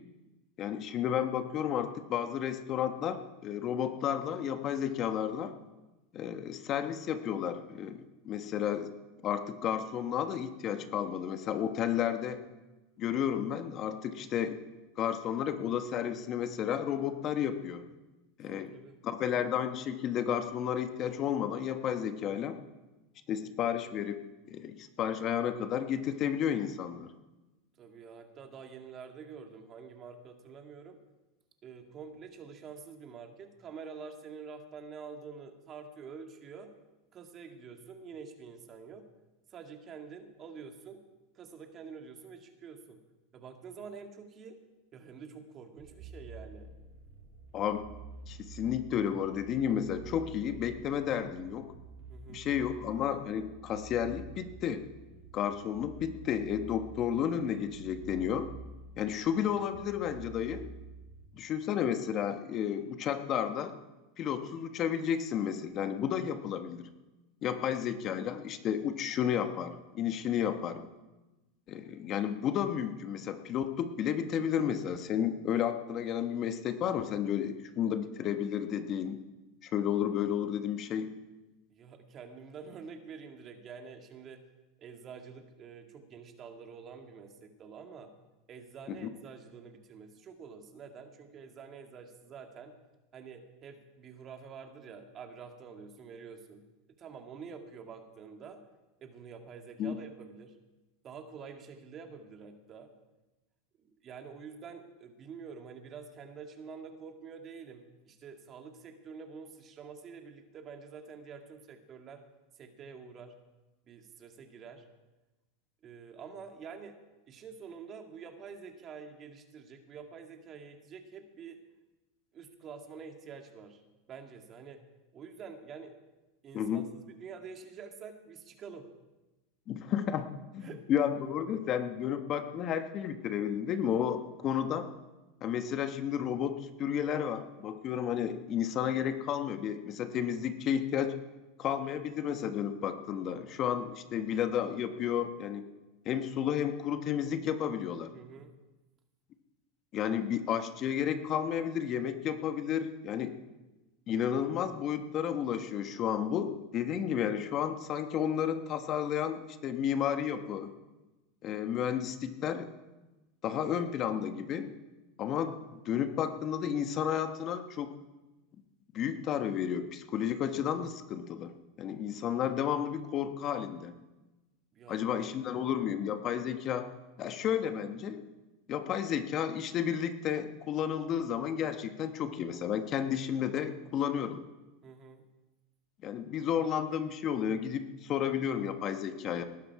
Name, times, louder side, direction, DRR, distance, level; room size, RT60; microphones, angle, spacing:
voice 1, 0.6-5.5 6.1-8.9 9.2-12.4 13.0-14.6 15.0-17.8 18.4-18.7 19.0-22.6 23.3-24.2 24.5-27.1 47.5-47.9 48.3-51.7 52.3-54.8 55.3-58.5 59.0-60.7 61.3-63.8 64.2-66.9 67.4-70.8 71.7-79.2 79.6-81.1 88.9-89.0 99.8-100.0 126.5-126.8 129.7-134.9 135.4-141.1 141.6-145.7 146.0-148.1 149.9-153.4 154.1-160.7 161.4-162.7 163.4-164.7 165.2-167.9 168.9-171.5 171.8-173.9 174.9-176.9 177.2-178.2 178.7-184.4 186.0-189.4, left 9 dB, 45° left, 8 dB, 1.3 m, -32 dB
voice 2, 18.4-19.0 27.8-31.0 31.6-36.7 37.1-39.1 39.5-41.0 41.3-43.0 43.3-44.6 44.9-46.7 52.1-52.5 67.5-67.8 68.1-68.2 81.7-84.4 84.8-88.1 88.5-92.8 93.1-96.6 97.0-98.6 99.0-100.5 101.0-102.9 103.8-112.2 112.6-113.3 113.9-114.9 115.8-117.0 117.3-121.6 122.3-123.8 124.1-124.9 125.1-126.0 126.4-128.9 130.6-130.8 148.1-148.5 174.7-175.0 175.5-175.7 184.8-185.2, right 5 dB, 35° right, 4 dB, 2.3 m, -47 dB
sound 1, 45.8-61.3, right 4 dB, 55° right, 2.0 m, -49 dB
19.5 x 11.5 x 4.9 m, 1.1 s
hypercardioid pair, 100°, 0 cm